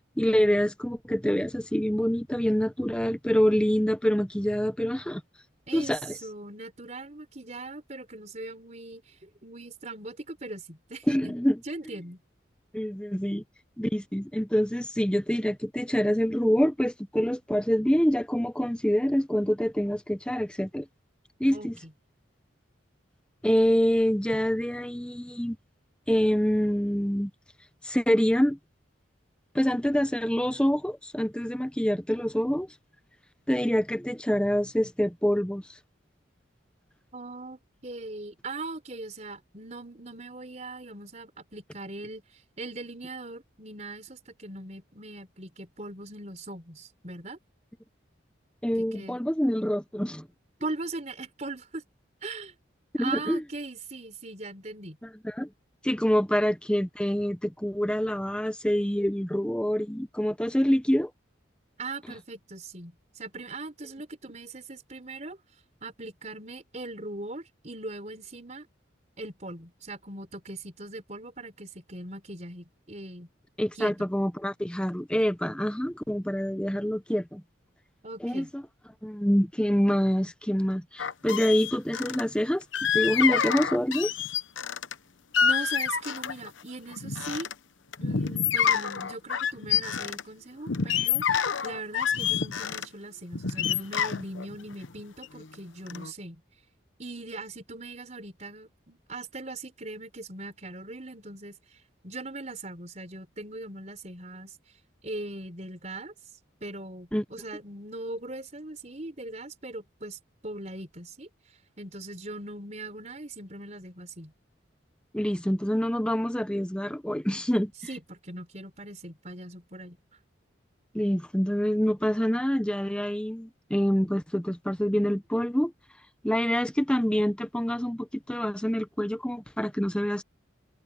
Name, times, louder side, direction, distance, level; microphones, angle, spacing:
voice 1, 0.2-5.2 5.7-6.2 11.1-11.6 12.7-13.4 13.8-20.8 21.4-21.8 23.4-25.6 26.1-27.3 27.8-28.6 29.5-32.7 33.5-35.6 48.6-50.3 53.0-53.4 55.0-55.5 55.8-61.1 73.6-77.4 78.2-78.6 79.0-82.6 82.9-84.1 107.1-107.2 115.1-117.7 120.9-125.7 126.2-130.2, equal, 5° left, 0.9 m, -26 dB
voice 2, 5.7-11.3 11.6-12.2 21.5-21.9 37.1-42.2 42.6-47.4 48.8-49.2 50.6-51.8 52.2-52.5 53.0-55.0 61.8-65.4 65.8-68.7 69.2-73.3 73.8-73.9 78.0-78.5 85.4-87.5 88.0-91.2 91.6-96.4 97.0-101.6 102.0-104.5 105.0-106.1 106.6-111.3 111.8-114.3 117.9-120.0, right 2 dB, 35° right, 4.5 m, -40 dB
sound 1, 81.0-82.2 82.7-84.9 85.3-86.5 86.9-87.5 87.9-90.2 90.7-92.9 93.3-95.5 95.9-96.1, left 7 dB, 80° left, 0.9 m, -27 dB
head